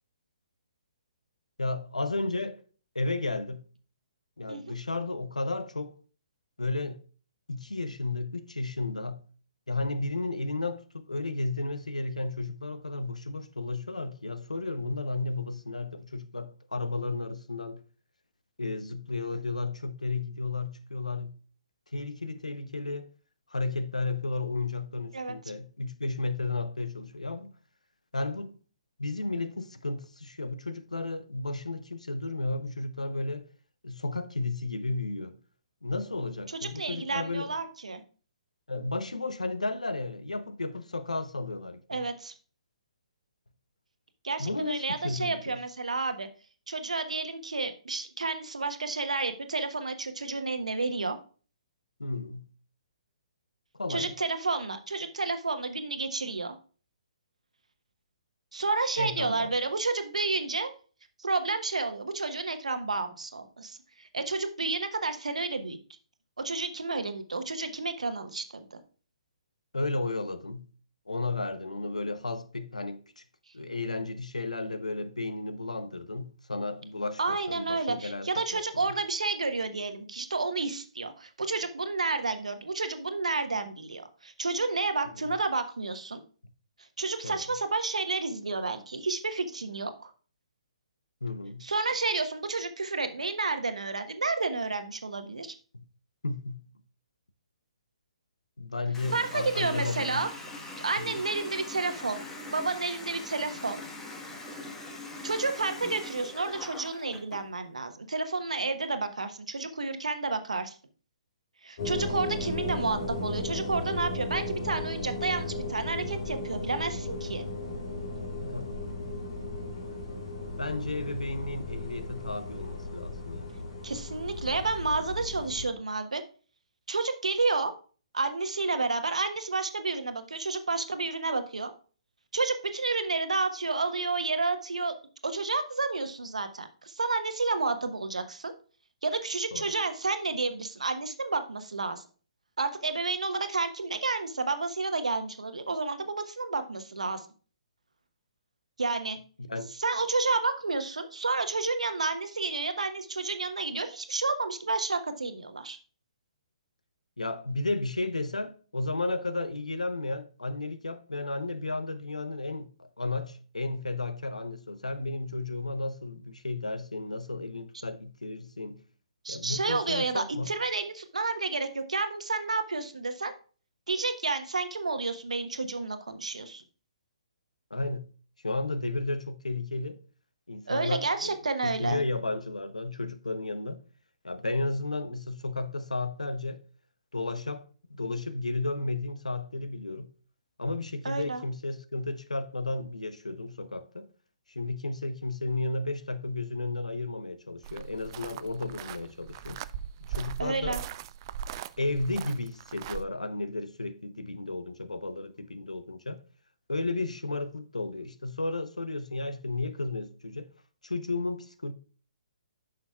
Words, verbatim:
Ya az önce eve geldim. Hı Ya hı. dışarıda o kadar çok böyle iki yaşında, üç yaşında yani birinin elinden tutup öyle gezdirmesi gereken çocuklar o kadar boşu boş dolaşıyorlar ki. Ya soruyorum bunların anne babası nerede? Bu çocuklar arabaların arasından e, zıplıyorlar diyorlar, çöplere gidiyorlar, çıkıyorlar. Tehlikeli tehlikeli hareketler yapıyorlar oyuncakların Evet. üstünde. üç beş metreden atmaya çalışıyor. Ya yani bu bizim milletin sıkıntısı şu ya. Bu çocukları başında kimse durmuyor. Ve bu çocuklar böyle sokak kedisi gibi büyüyor. Nasıl olacak bu? Bu Çocukla çocuklar böyle ilgilenmiyorlar ki. e, başıboş hani derler ya yapıp yapıp sokağa salıyorlar gibi. Evet. Bunu Gerçekten öyle, nasıl bir ya da şey çözüm yapıyor bulacağız? mesela abi. Çocuğa diyelim ki bir şey- kendisi başka şeyler yapıyor. Telefonu açıyor, çocuğun eline veriyor. Hmm, kolay. Çocuk telefonla, çocuk telefonla gününü geçiriyor. Sonra şey Ekran diyorlar böyle, bu bağımlısı. çocuk büyüyünce problem şey oluyor. Bu çocuğun ekran bağımlısı olması. E çocuk büyüyene kadar sen öyle büyüttün. O çocuğu kim öyle büyüttü? O çocuğu kim ekrana alıştırdı? Öyle oyaladın. Ona verdin. Onu böyle haz hani küçük eğlenceli şeylerle böyle beynini bulandırdın. Sana bulaşmasın, Aynen öyle. başını belaya Ya da çocuk sokmasın orada diye. bir şey görüyor diyelim ki, işte onu istiyor. Bu çocuk bunu nereden gördü? Bu çocuk bunu nereden biliyor? Çocuğun neye Hı hı. baktığına da bakmıyorsun. Çocuk Evet. saçma sapan şeyler izliyor belki. Hiçbir fikrin yok. Hı hı. Sonra şey diyorsun, bu çocuk küfür etmeyi nereden öğrendi? Nereden öğrenmiş olabilir? Bence Parka gidiyor aileden mesela. oluşuyor. Annenin elinde bir telefon. Babanın elinde bir telefon. Çocuğu parka götürüyorsun. Orada çocuğunla ilgilenmen lazım. Telefonla evde de bakarsın. Çocuk uyurken de bakarsın. Çocuk orada kiminle muhatap oluyor? Çocuk orada ne yapıyor? Belki bir tane oyuncakta yanlış bir tane hareket yapıyor. Bilemezsin ki. Bence ebeveynliğin ehliyete tabi olması lazım ya. Kesinlikle. Ben mağazada çalışıyordum abi. Çocuk geliyor annesiyle beraber. Annesi başka bir ürüne bakıyor. Çocuk başka bir ürüne bakıyor. Çocuk bütün ürünleri dağıtıyor, alıyor, yere atıyor. O çocuğa kızamıyorsun zaten. Kızsan annesiyle muhatap olacaksın. Ya da küçücük Doğru. çocuğa sen ne diyebilirsin? Annesinin bakması lazım. Artık ebeveyn olarak her kimle gelmişse babasıyla da gelmiş olabilir. O zaman da babasının bakması lazım. Yani Yani sen o çocuğa bakmıyorsun. Sonra çocuğun yanına annesi geliyor ya da annesi çocuğun yanına gidiyor. Hiçbir şey olmamış gibi aşağı kata iniyorlar. ya bir de bir şey desem o zamana kadar ilgilenmeyen, annelik yapmayan anne bir anda dünyanın en anaç, en fedakar annesi o. Sen benim çocuğuma nasıl bir şey dersin, nasıl elini tutar ittirirsin. Ya bu Şey söz oluyor ya konusu da yapma. ittirme de elini tutmana bile gerek yok. Yavrum sen ne yapıyorsun desen. Diyecek yani, sen kim oluyorsun benim çocuğumla konuşuyorsun. Aynen. Şu anda devirde çok tehlikeli. Öyle, İnsanlar gerçekten çekiniyor öyle. yabancılardan, çocukların yanına. Ya ben en azından mesela sokakta saatlerce dolaşıp dolaşıp geri dönmediğim saatleri biliyorum. Ama bir şekilde Öyle. kimseye sıkıntı çıkartmadan bir yaşıyordum sokakta. Şimdi kimse kimsenin yanına beş dakika gözünün önünden ayırmamaya çalışıyor. En azından orada bulunmaya çalışıyor. Çocuklar Öyle. da evde gibi hissediyorlar anneleri sürekli dibinde olunca, babaları dibinde olunca. Öyle bir şımarıklık da oluyor. İşte sonra soruyorsun ya işte niye kızmıyorsun çocuğa? Çocuğumun psiko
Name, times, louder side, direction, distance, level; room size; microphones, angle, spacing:
voice 1, 1.6-2.6 2.9-3.7 4.4-6.0 6.6-7.0 7.5-9.3 9.7-17.8 18.6-21.4 21.9-23.1 23.5-27.5 28.1-28.6 29.0-33.5 33.8-35.4 35.8-37.5 38.7-42.1 44.4-45.6 52.0-52.5 53.7-54.2 59.0-59.6 69.7-70.7 71.1-73.2 73.5-78.9 85.2-85.4 87.2-87.4 91.2-91.7 95.7-95.9 96.2-96.7 98.6-100.3 101.0-101.2 118.4-118.8 120.6-123.5 139.5-139.7 149.5-149.7 157.2-168.8 169.3-170.5 177.7-178.2 178.4-180.0 180.5-183.8 184.2-186.6 187.1-187.6 187.9-190.1 190.6-194.1 194.5-199.6 200.0-200.8 201.8-206.2 206.7-210.5 210.8-211.7, left 2 dB, 85° left, 0.8 m, -33 dB
voice 2, 36.5-38.0 41.9-42.3 44.2-46.3 46.7-51.2 53.9-56.6 58.5-60.7 61.2-65.8 66.4-68.4 68.7-68.8 77.2-86.2 87.0-90.1 91.6-95.5 99.1-100.3 100.8-102.2 102.5-103.8 105.2-110.7 111.6-117.4 123.8-126.2 126.9-127.7 128.1-131.7 132.3-134.9 135.2-138.5 139.0-142.0 142.6-147.2 148.8-149.2 149.8-155.8 169.2-173.3 173.9-176.6 180.7-182.0 191.0-191.4 200.4-200.8, right 3 dB, 80° right, 1.1 m, -30 dB
Water tap faucet, 98.9-107.5, left 2 dB, 10° left, 1.4 m, -42 dB
sound 1, 111.8-125.7, left 2 dB, 55° left, 2.9 m, -35 dB
sound 2, 197.6-203.0, right 10 dB, 35° right, 0.3 m, -39 dB
9.4 x 6.3 x 2.3 m
figure-of-eight pair, 130°, 4 cm